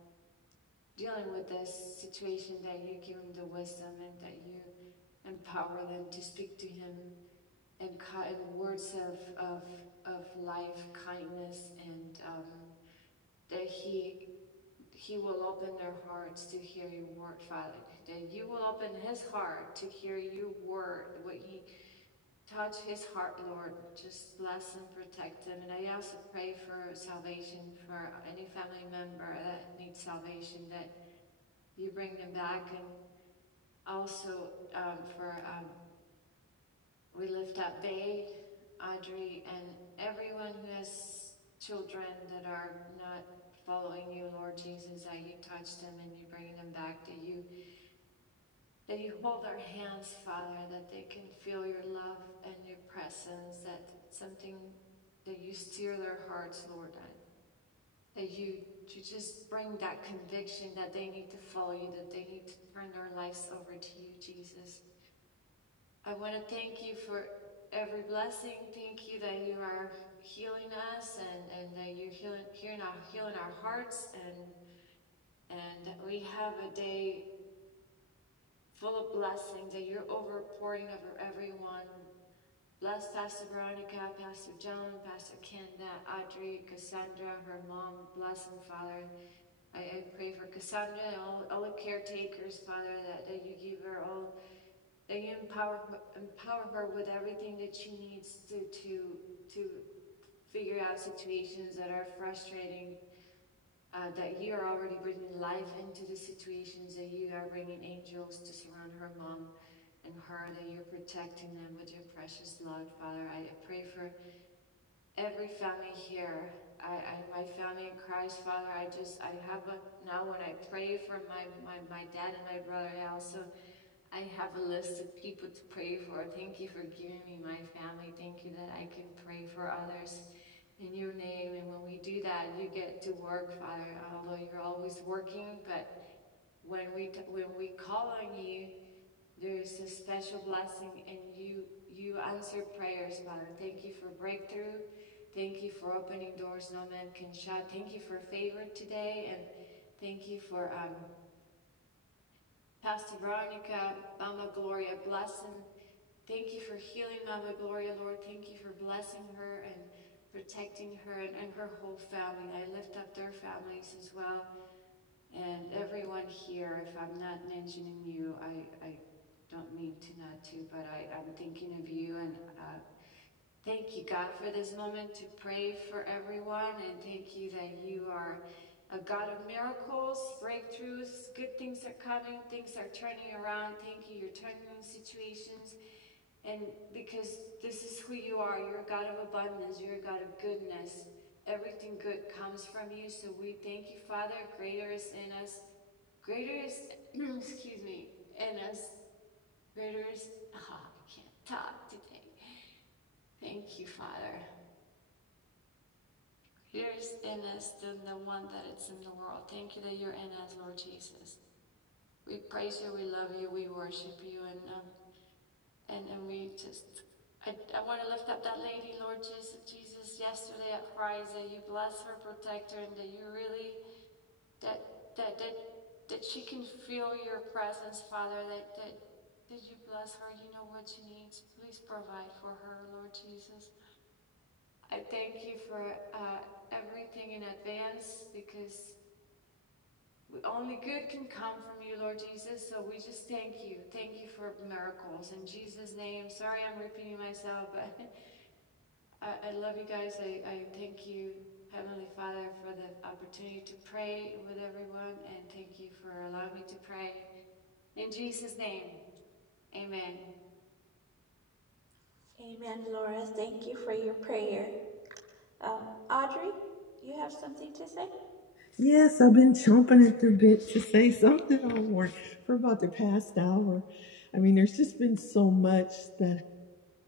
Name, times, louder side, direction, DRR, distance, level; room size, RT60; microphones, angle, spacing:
voice 1, 1.0-4.7 5.2-7.1 7.8-13.1 13.5-14.1 14.9-22.1 22.5-31.1 31.8-33.0 33.9-35.7 37.1-38.5 38.8-41.3 41.6-43.2 43.7-47.9 48.9-53.8 54.1-54.7 55.2-57.2 58.1-58.6 58.9-65.1 66.0-67.3 67.7-74.9 75.5-77.2 78.7-82.1 82.8-89.4 89.7-94.7 95.1-99.2 99.5-99.8 100.5-103.4 103.9-114.4 115.1-136.1 136.6-138.7 139.4-151.1 152.8-155.9 156.3-164.7 165.3-169.0 169.5-173.3 173.6-191.0 191.4-195.6 196.2-198.9 199.7-202.8 203.4-204.5 206.7-211.3 212.3-215.2 215.9-216.8 217.4-224.1 224.6-224.8 225.2-225.5 226.1-229.0 229.5-233.9 234.9-238.9 240.3-248.5 249.2-257.4 258.0-259.0 259.7-260.3, left 2 dB, 70° left, 3 dB, 3.3 m, -42 dB
voice 2, 262.4-264.7 265.6-266.5 267.0-268.1, right 2 dB, 15° right, 0 dB, 3.7 m, -36 dB
voice 3, 268.8-276.4, left 3 dB, 50° left, 12 dB, 0.6 m, -24 dB
26.5 x 24.5 x 5.9 m, 1.4 s
head